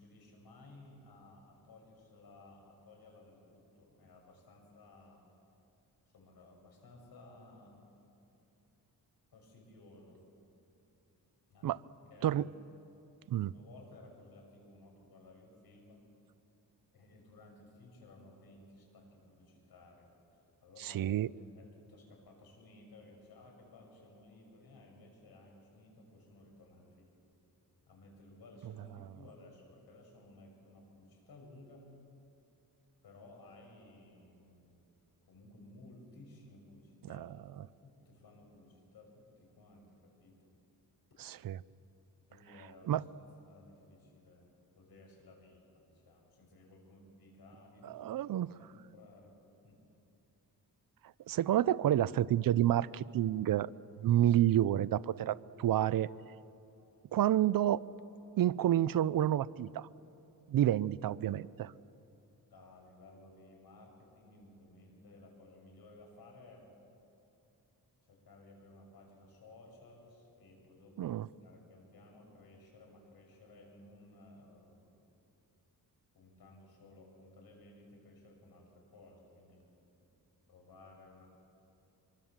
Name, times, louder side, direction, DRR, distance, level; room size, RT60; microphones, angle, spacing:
voice 1, 0.0-5.2 6.1-7.9 9.3-10.2 11.5-11.7 12.1-12.4 13.4-16.0 16.9-20.1 20.6-27.1 27.9-31.9 33.0-34.9 35.3-37.3 37.8-40.6 42.3-49.3 49.6-49.8 62.5-66.7 68.0-74.9 76.1-79.6 80.5-81.3, left 2 dB, 80° left, 1 dB, 6.2 m, -57 dB
voice 2, 20.8-21.3 37.1-37.3 41.4-41.6 42.9-43.0 47.8-48.5 51.3-53.7 54.0-56.1 57.1-57.8 58.4-59.9 60.5-61.7 71.0-71.3, right 12 dB, 65° right, 20 dB, 0.5 m, -29 dB
25.0 x 23.5 x 7.4 m, 2.9 s
wide cardioid pair, 110°, 36 cm